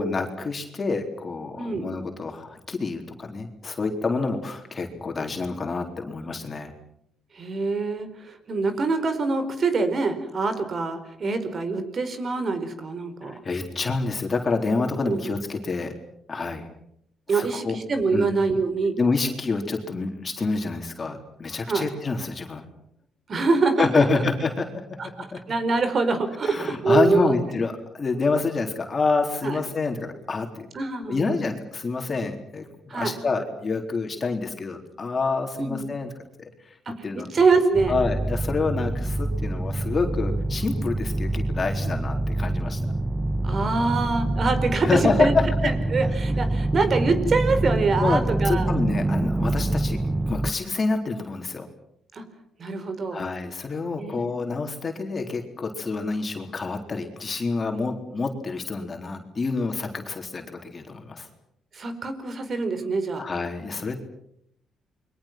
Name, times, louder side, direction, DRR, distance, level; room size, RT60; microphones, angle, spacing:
voice 1, 0.0-6.7 13.2-15.9 16.3-16.7 17.3-17.8 18.1-18.3 19.0-22.6 23.8-25.4 26.4-30.7 31.1-36.1 36.4-36.5 37.0-37.3 37.9-42.8 44.8-45.7 48.0-50.0 50.3-51.7 53.1-61.3 63.2-64.0, left 4 dB, 35° left, 3 dB, 3.9 m, -27 dB
voice 2, 1.6-1.9 7.3-13.4 15.0-15.2 17.3-19.0 21.7-21.9 23.3-24.2 25.0-27.6 29.4-29.6 30.7-31.4 32.9-33.1 35.6-35.9 36.9-38.0 43.4-45.3 45.6-48.7 52.1-52.2 52.6-53.2 54.0-54.6 61.7-63.2, right 4 dB, 45° right, 9 dB, 4.7 m, -25 dB
Zeppelin Motor, 37.7-50.5, right 2 dB, 20° right, 1.3 m, -26 dB
29.5 x 23.0 x 6.1 m, 0.74 s
cardioid pair, 90°, 0 cm